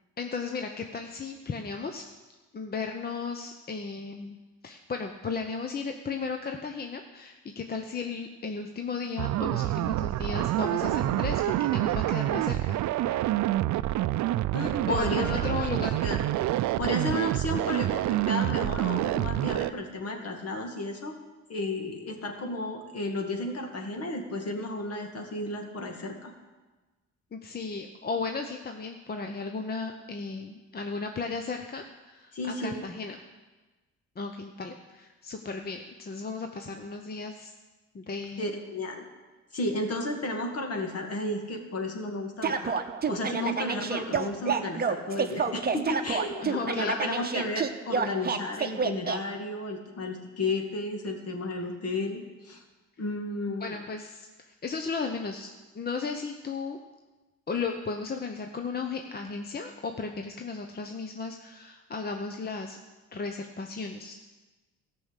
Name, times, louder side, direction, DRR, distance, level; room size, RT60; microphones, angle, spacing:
voice 1, 0.2-2.0 2.5-4.4 4.6-12.8 14.9-16.0 27.3-33.2 34.2-37.5 37.9-38.5 46.4-47.2 53.6-55.5 55.7-56.8 57.5-62.8 63.1-64.1, left 4 dB, 30° left, 5 dB, 0.9 m, -35 dB
sound 1, 9.2-19.7, right 14 dB, 70° right, 0.5 m, -27 dB
voice 2, 14.5-15.7 16.0-16.2 16.8-21.1 21.5-26.3 32.3-32.8 38.4-39.1 39.5-52.6 53.0-53.8, left 2 dB, 55° left, 3 dB, 2.2 m, -33 dB
sound 2, 42.4-49.2, right 6 dB, 30° right, 0.9 m, -29 dB
13.5 x 6.3 x 8.2 m, 1.2 s
cardioid pair, 90°, 30 cm